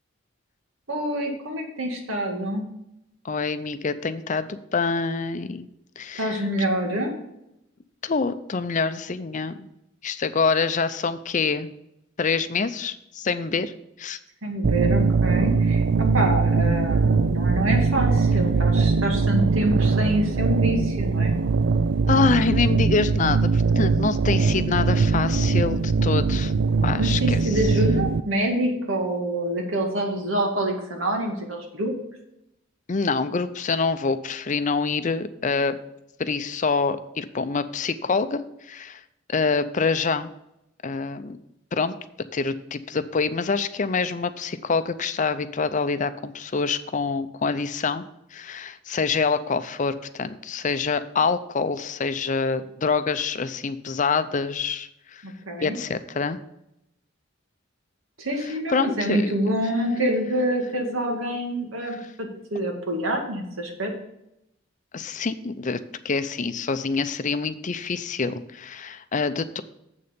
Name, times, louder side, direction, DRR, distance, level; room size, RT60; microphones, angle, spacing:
voice 1, 0.9-2.7 6.2-7.1 14.4-21.4 27.0-32.0 55.2-55.8 58.2-63.9, right 1 dB, 90° right, 2 dB, 2.0 m, -26 dB
voice 2, 3.2-5.7 6.0-6.4 8.0-9.7 10.0-11.7 12.2-13.7 14.0-14.2 22.1-26.5 26.8-27.6 32.9-35.8 36.2-39.0 39.3-40.3 40.8-41.4 41.7-41.9 42.3-48.0 48.3-55.2 55.6-56.4 58.7-59.3 61.8-62.0 64.9-65.8 66.0-69.6, left 4 dB, 40° left, 12 dB, 0.5 m, -26 dB
sound 1, 14.6-28.2, right 4 dB, 60° right, 0.4 m, -21 dB
7.6 x 6.8 x 5.2 m, 0.84 s
head